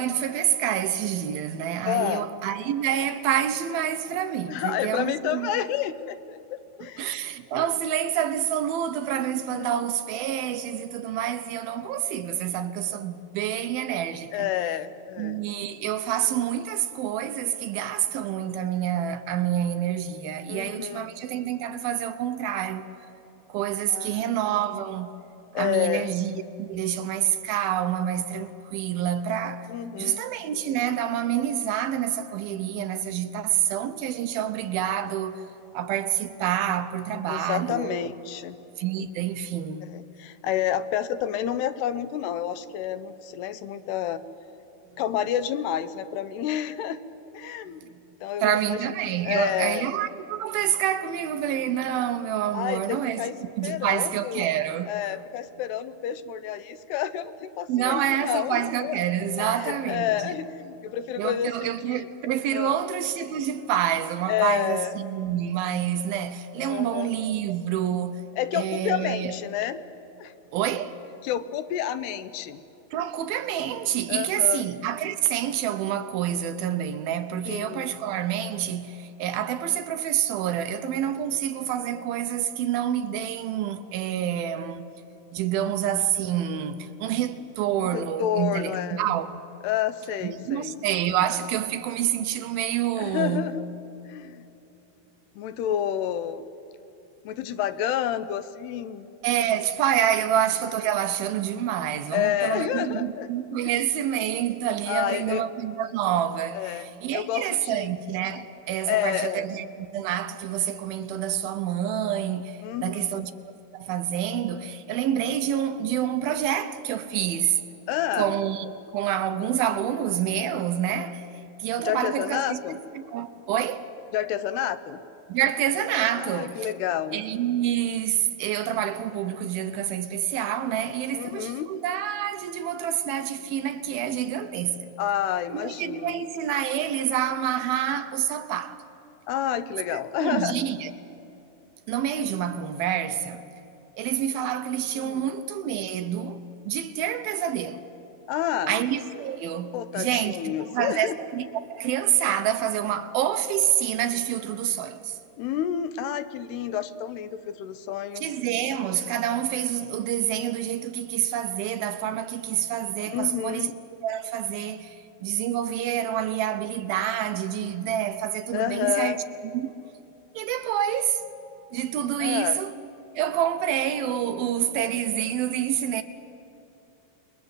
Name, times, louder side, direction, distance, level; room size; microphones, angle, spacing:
voice 1, 0.0-5.5 6.8-14.5 15.2-22.9 23.5-25.1 25.5-29.7 30.0-35.4 35.7-38.1 38.8-39.8 47.9-48.0 48.4-54.9 57.7-60.4 61.2-68.2 68.5-69.4 70.5-71.0 72.9-84.9 85.3-89.4 90.2-93.5 99.2-113.3 113.7-117.6 118.1-122.6 122.9-123.9 125.3-126.7 127.1-134.9 135.5-138.8 139.9-140.9 141.9-143.5 144.0-147.8 148.7-155.2 158.2-163.7 164.0-169.2 169.5-169.7 170.3-171.3 171.7-172.7 173.2-176.0, right 10 dB, 75° right, 2.4 m, -27 dB
voice 2, 1.8-2.3 4.5-7.0 7.5-7.7 9.5-9.7 14.3-15.5 20.5-21.1 23.9-24.3 25.5-26.2 29.7-30.2 37.3-38.6 39.9-44.2 45.0-47.0 47.3-47.8 48.2-48.8 49.2-49.9 52.5-53.4 53.6-54.5 54.9-59.0 59.4-62.1 62.5-62.8 64.3-64.9 66.7-67.1 68.4-69.8 70.2-70.3 71.2-72.6 74.1-74.7 77.5-78.0 87.8-89.0 89.6-90.8 93.0-93.7 94.1-94.4 95.4-96.5 97.3-99.1 102.1-103.3 104.9-105.4 106.5-106.9 107.1-107.9 108.9-109.5 112.6-113.2 117.9-118.4 121.8-122.8 124.1-125.0 126.2-127.2 131.1-131.7 135.0-136.2 139.3-140.6 144.9-145.3 148.3-148.8 149.7-151.2 155.4-158.3 163.1-163.7 168.5-169.2 172.2-172.6, left 10 dB, 85° left, 2.9 m, -29 dB
28.0 x 22.0 x 8.0 m
omnidirectional pair, 4.7 m